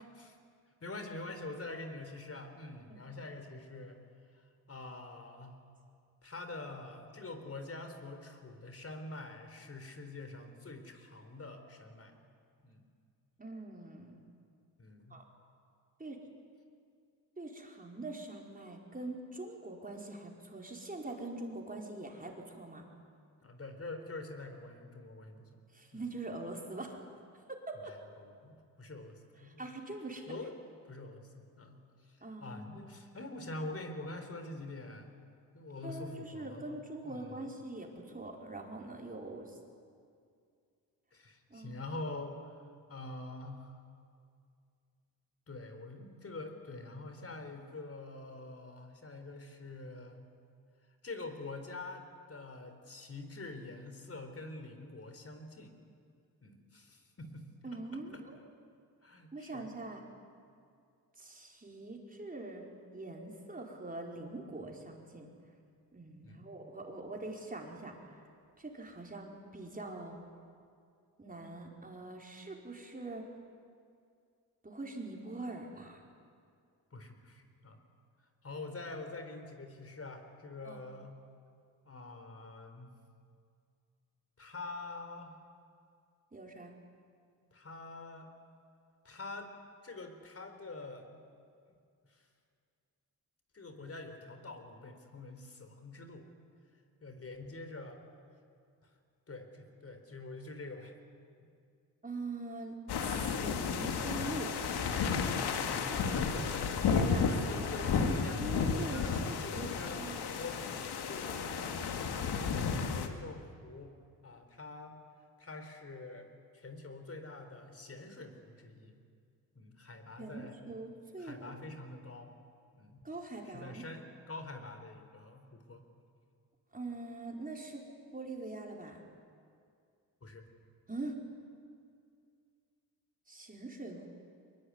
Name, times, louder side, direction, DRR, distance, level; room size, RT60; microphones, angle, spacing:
voice 1, 0.8-4.0 4.3-5.6 6.2-12.2 12.6-12.9 14.8-15.2 23.4-25.6 25.9-26.0 27.9-29.7 30.3-30.5 30.8-35.2 35.5-36.6 37.0-37.5 41.1-42.5 42.9-43.8 45.5-50.3 51.0-55.7 56.4-57.5 57.9-58.0 59.0-59.8 66.2-66.5 76.9-77.8 78.4-81.2 81.8-82.9 84.4-85.4 87.5-88.3 89.0-89.5 89.8-91.2 92.0-92.3 93.5-96.2 97.0-98.0 98.8-98.9 99.3-100.9 101.4-101.5 104.7-106.8 107.2-110.6 111.1-113.9 114.2-115.0 115.4-116.3 116.5-118.9 119.5-120.6 121.2-122.3 122.8-123.0 123.5-125.9 130.2-130.5, left 2 dB, 35° left, 7 dB, 4.3 m, -46 dB
voice 2, 13.4-14.2 15.1-15.2 16.0-16.2 17.4-22.8 25.7-27.0 27.5-27.9 29.4-30.3 32.2-32.9 35.8-39.6 41.5-41.8 57.6-58.4 59.3-60.0 61.2-65.3 65.9-68.2 68.6-70.2 71.2-73.3 74.6-76.0 80.6-80.8 86.3-86.7 102.0-104.6 106.9-107.3 107.6-110.2 120.2-121.6 123.0-123.8 126.7-127.8 128.1-129.0 130.9-131.2 133.3-134.1, right 2 dB, 20° right, 0 dB, 5.1 m, -43 dB
sound 1, 102.9-113.1, left 5 dB, 85° left, 2.2 m, -33 dB
23.5 x 22.0 x 9.9 m, 2.3 s
cardioid pair, 75°, 39 cm